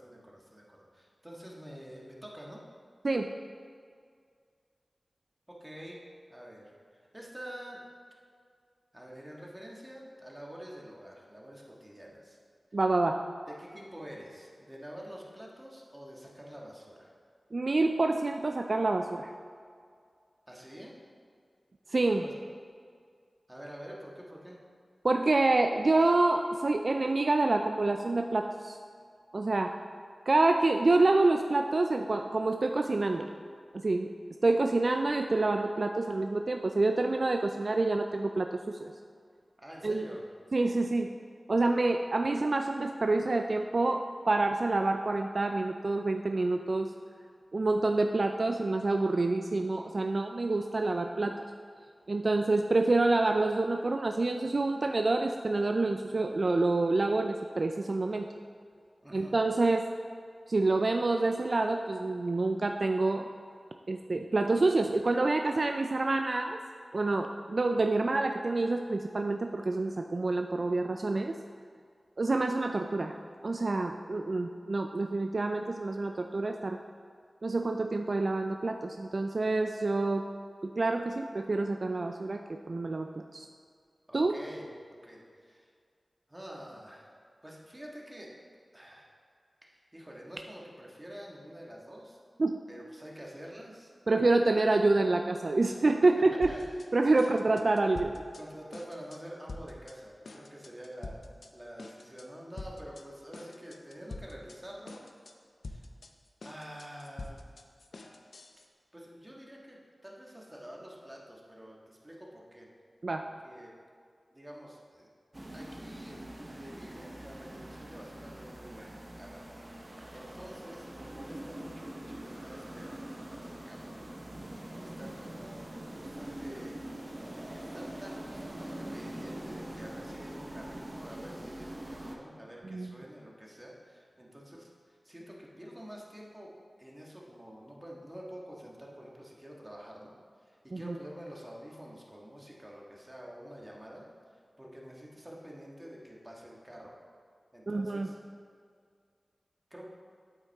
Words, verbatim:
Estoy de acuerdo, estoy de acuerdo. Entonces me, me toca, ¿no? Sí. Ok, a ver. Esta, a ver, en referencia a labores del hogar, labores cotidianas. Va, va, va. ¿De qué equipo eres? ¿De lavar los platos o de sacar la basura? Mil por ciento sacar la basura. ¿Así? Sí. A ver, a ver, ¿por qué? ¿Por qué? Porque yo soy enemiga de la acumulación de platos. O sea, cada que yo lavo los platos en, como estoy cocinando. Así, estoy cocinando y estoy lavando platos al mismo tiempo. O sea, yo termino de cocinar y ya no tengo platos sucios. Ah, ¿en serio? Sí, sí, sí. O sea, me, a mí se me hace un desperdicio de tiempo pararse a lavar cuarenta minutos, veinte minutos, un montón de platos, se me hace aburridísimo. O sea, no me gusta lavar platos. Entonces prefiero lavarlos de uno por uno. Si yo ensucio un tenedor, ese tenedor lo, ensucio, lo, lo lavo en ese preciso momento. Entonces, si lo vemos de ese lado, pues nunca tengo este, platos sucios. Y cuando voy a casa de mis hermanas, bueno, de mi hermana, la que tiene hijos principalmente, porque es donde se acumulan por obvias razones, o sea, me hace una tortura. O sea, no, definitivamente se me hace una tortura estar no sé cuánto tiempo ahí lavando platos. Entonces yo, claro que sí, prefiero sacar la basura que ponerme a lavar platos. ¿Tú? Ok, ok. Ah, pues fíjate que, híjole, no es como que prefiera ninguna de las dos, pero pues hay que hacerlas. Prefiero tener ayuda en la casa, dice. Prefiero contratar a alguien. Contratar para no ser amo de casa, creo que sería la, la decisión. No, no, pero pues ahora sí que teniendo que realizarlo. Ah, pues yo diría que tal vez hasta lavar los platos, pero te explico por qué. Va. Eh, digamos, aquí donde vivo, la recolección de basura no es muy buena. Entonces, me molesta mucho el hecho de estar esperando en cama. Estar como bastante, estar tan pendiente de que a ver si hay un carrito, a ver si hay un camión, a ver que suene, lo que sea. Entonces, siento que pierdo más tiempo en eso, como no, puedo, no me puedo concentrar, por ejemplo, si quiero trabajar, ¿no? Y uh-huh. quiero ponerme los audífonos con música o lo que sea, o una llamada, porque necesito estar pendiente de que pase el carro. Entonces, uh-huh. creo,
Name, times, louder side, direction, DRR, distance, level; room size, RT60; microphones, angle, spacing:
voice 1, 0.0-2.6 5.5-6.0 6.3-7.8 8.9-12.4 13.5-17.1 20.5-20.9 22.0-22.3 23.5-24.6 39.6-40.2 59.0-59.3 84.1-84.7 85.0-85.7 86.3-87.1 87.4-88.3 88.7-89.1 89.6-92.2 92.7-93.9 96.5-96.6 98.4-105.0 105.6-105.8 106.4-107.4 108.9-112.7 113.2-113.7 114.3-115.1 115.5-119.6 120.1-124.1 124.5-126.8 127.3-134.7 135.0-136.5 136.8-140.1 140.4-144.1 144.6-146.9 147.5-148.2 149.7-149.8, equal, 15° right, -3 dB, 1.5 m, -47 dB
voice 2, 12.7-13.2 17.5-19.3 21.9-22.3 25.0-28.8 29.3-29.7 30.3-33.3 33.7-34.1 34.4-38.9 39.8-40.1 40.5-41.1 41.5-46.9 47.5-51.4 52.1-58.3 59.1-59.9 60.5-63.3 63.9-66.6 66.9-71.4 72.2-73.1 73.4-76.8 77.4-80.2 80.6-83.5 84.1-84.4 92.4-92.6 94.1-96.5 96.9-98.2 113.0-113.3 132.7-132.9 140.7-141.0 147.7-148.1, right 2 dB, 55° right, 5 dB, 0.3 m, -27 dB
sound 1, 96.4-96.9 97.2-98.4 98.7-99.2 99.5-99.9 100.2-101.5 101.8-102.3 102.6-103.0 103.3-104.6 104.9-105.3 105.6-108.7, left 2 dB, 80° left, 0.6 m, -45 dB
sound 2, 115.3-132.2, right 1 dB, 30° right, 0.9 m, -43 dB
8.4 x 8.3 x 3.5 m, 2.1 s
wide cardioid pair, 80°, 0 cm